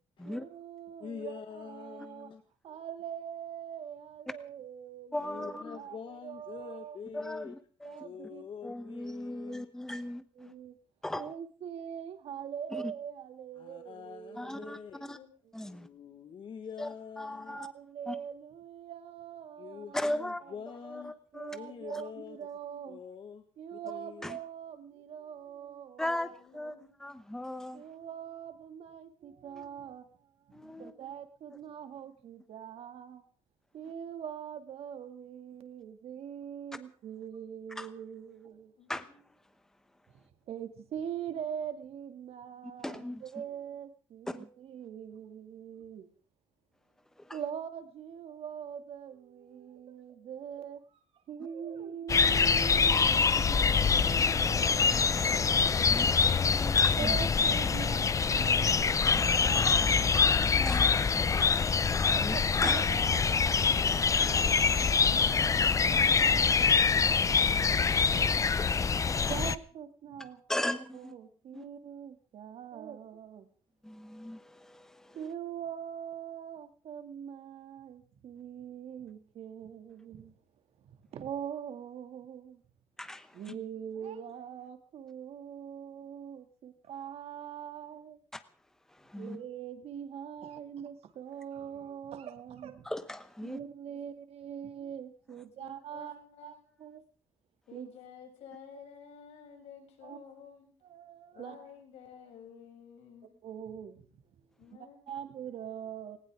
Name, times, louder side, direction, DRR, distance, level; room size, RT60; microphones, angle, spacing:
voice 1, 0.3-2.3 2.6-7.0 7.8-8.4 9.4-9.5 10.4-10.8 11.2-14.8 15.4-15.5 17.5-20.0 20.5-20.6 21.3-23.0 23.6-26.2 26.6-26.7 27.7-33.2 33.7-38.7 40.1-46.1 47.3-55.0 57.0-60.3 62.1-68.2 69.3-73.5 75.1-80.3 80.8-82.6 83.3-88.2 89.2-92.9 93.4-96.1 96.4-97.0 97.7-97.9 100.0-100.2 100.8-101.6 103.4-104.1 104.7-104.8 105.1-106.2, right 8 dB, 70° right, 7 dB, 2.4 m, -43 dB
voice 2, 1.0-2.4 5.2-7.6 8.0-9.7 13.6-15.1 15.6-17.6 19.6-21.1 21.5-22.4 22.9-23.4 23.7-24.3, left 7 dB, 50° left, 7 dB, 1.6 m, -45 dB
voice 3, 5.1-5.8 7.1-8.0 8.6-10.5 11.0-11.3 12.7-12.9 14.3-15.2 15.5-15.9 16.8-17.7 18.1-18.2 19.9-20.4 20.8-21.6 21.9-22.0 24.2-24.4 26.0-27.8 30.5-30.9 37.8-37.9 38.9-39.1 42.6-43.2 44.3-44.5 47.2-47.4 55.6-57.2 60.6-60.9 62.2-62.4 62.6-62.8 70.5-71.1 71.5-71.7 73.8-75.2 83.0-83.6 88.3-88.4 88.9-89.4 92.8-93.6, left 1 dB, 5° left, 11 dB, 1.0 m, -38 dB
voice 4, 26.4-26.9 30.6-30.9 38.8-39.0 93.9-94.1 95.6-96.6 97.7-100.7 101.3-103.3 104.6-105.0, left 7 dB, 80° left, 2 dB, 7.4 m, -52 dB
sound 1, 52.1-69.5, left 5 dB, 30° left, 0.7 m, -25 dB
19.5 x 19.0 x 3.7 m, 0.40 s
cardioid pair, 120°, 11 cm